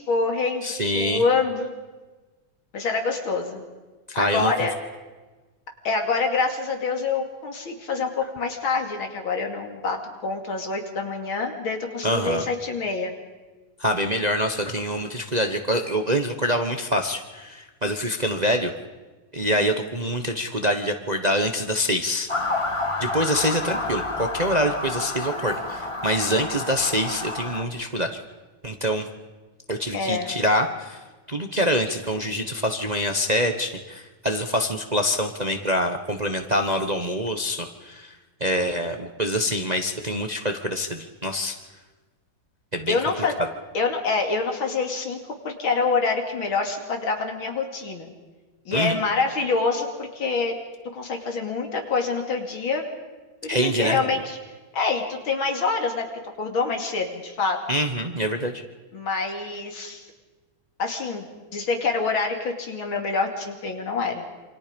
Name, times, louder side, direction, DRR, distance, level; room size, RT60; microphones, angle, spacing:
voice 1, 0.0-1.7 2.7-3.6 4.1-4.7 5.8-13.1 19.5-19.7 29.9-30.4 42.9-43.3 43.7-45.2 45.4-48.1 48.7-50.6 50.8-52.8 53.6-54.4 54.7-56.1 56.4-57.6 58.9-60.0 60.8-61.3 61.5-64.2, left 4 dB, 80° left, 3 dB, 3.3 m, -26 dB
voice 2, 0.6-1.2 4.1-4.5 12.0-12.4 13.8-18.7 19.3-22.3 23.0-28.2 28.6-29.1 29.7-31.0 31.3-41.6 42.7-43.0 48.7-49.0 53.5-54.0 57.7-58.6, equal, 30° right, 5 dB, 0.9 m, -25 dB
Motor vehicle (road) / Siren, 22.3-27.6, left 2 dB, 20° left, 1.2 m, -29 dB
27.5 x 25.5 x 5.2 m, 1.3 s
omnidirectional pair, 2.2 m